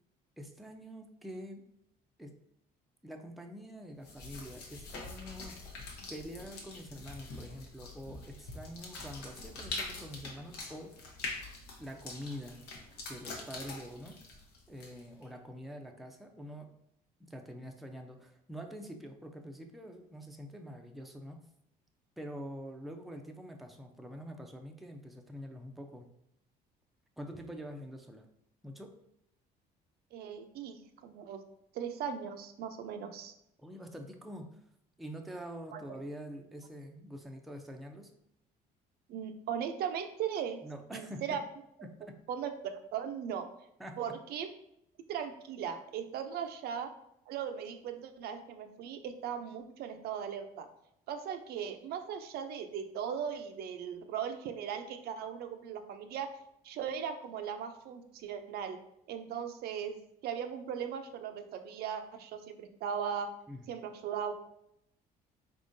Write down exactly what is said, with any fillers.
Extraño que es- la compañía de la familia, extraño pelear con mis hermanos, por ejemplo, o extraño cuando hacía cosas con mis hermanos, o la comida de los padres de uno, eh, o la comida de la casa, uno la termina extrañando. No al principio, porque al principio no se siente maravilloso, ¿no? Pero luego con el tiempo me pasó, por lo menos me pasó a mí que empecé a extrañarlos un poco. ¿Cuánto tiempo llevas viviendo sola? ¿Mucho? Eh, y como tres años más o menos. Uy, bastantico. ¿Y no te ha dado todavía el- ese gusanito de extrañarlos? Mm, Honestamente, No. sinceramente, en el fondo del corazón, no. Porque estoy tranquila. Estando allá, algo que me di cuenta una vez que me fui, estaba mucho en estado de alerta. Pasa que, más allá de, de todo y del rol general que cada uno cumple en la familia, yo era como la más funcional. Entonces, si había algún problema, yo lo resolvía, yo siempre estaba, siempre Ujú. ayudaba.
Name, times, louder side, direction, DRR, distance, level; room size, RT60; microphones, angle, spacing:
voice 1, 0.4-1.7 2.2-2.3 3.0-5.6 6.1-11.2 11.8-12.6 13.1-14.2 14.7-16.7 17.2-21.4 22.2-26.1 27.2-28.3 28.6-28.9 33.6-34.6 35.0-38.1 40.6-41.4 41.8-42.2 43.8-44.0 63.5-63.7, equal, ahead, 2 dB, 0.5 m, -45 dB
sound 1, 4.0-15.2, left 3 dB, 85° left, 1.0 m, -44 dB
voice 2, 30.1-31.4 31.7-33.3 35.7-35.8 39.1-40.6 40.9-41.4 42.3-43.5 44.0-44.5 45.1-46.9 47.3-50.7 51.1-56.3 56.6-58.8 59.1-60.0 60.2-63.3 63.7-64.3, right 8 dB, 70° right, 7 dB, 0.5 m, -38 dB
4.4 x 3.6 x 2.6 m, 0.77 s
cardioid pair, 110°, 17 cm